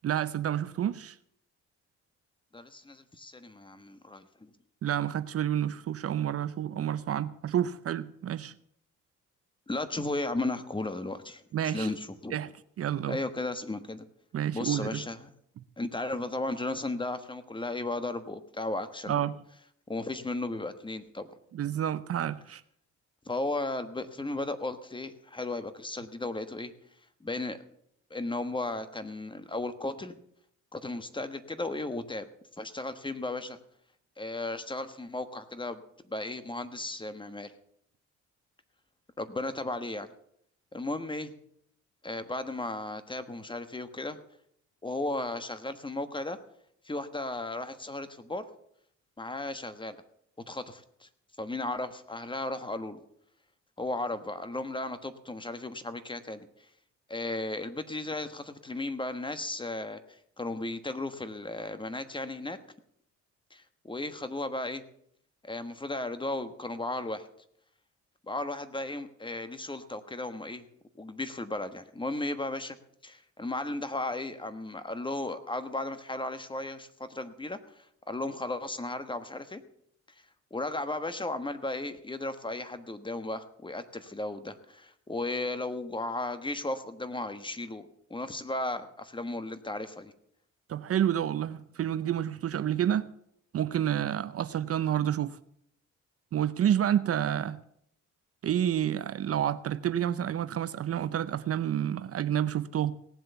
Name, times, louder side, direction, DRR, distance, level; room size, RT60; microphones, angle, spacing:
voice 1, 0.0-1.2 4.8-8.5 11.5-11.9 12.3-12.5 12.8-13.2 14.3-15.0 19.1-19.4 21.5-22.6 90.7-93.1 93.5-95.4 96.3-97.6 98.4-103.0, right 10 dB, 50° right, 14 dB, 0.6 m, -29 dB
voice 2, 2.5-4.5 9.7-12.4 13.1-14.0 14.5-15.2 15.8-19.2 19.9-21.3 23.2-26.7 27.2-27.6 28.1-30.2 30.7-32.3 32.6-33.6 34.2-35.8 36.1-37.5 39.2-40.1 40.7-41.3 42.0-44.2 44.8-46.4 46.8-48.5 49.2-50.0 50.5-51.1 51.4-53.0 53.8-56.5 57.1-60.0 60.4-62.6 63.5-64.8 65.4-67.3 68.3-70.6 71.0-72.8 73.0-79.6 80.5-90.1, left 2 dB, 15° left, 11 dB, 1.3 m, -35 dB
17.5 x 7.8 x 6.9 m, 0.70 s
cardioid pair, 90°, 30 cm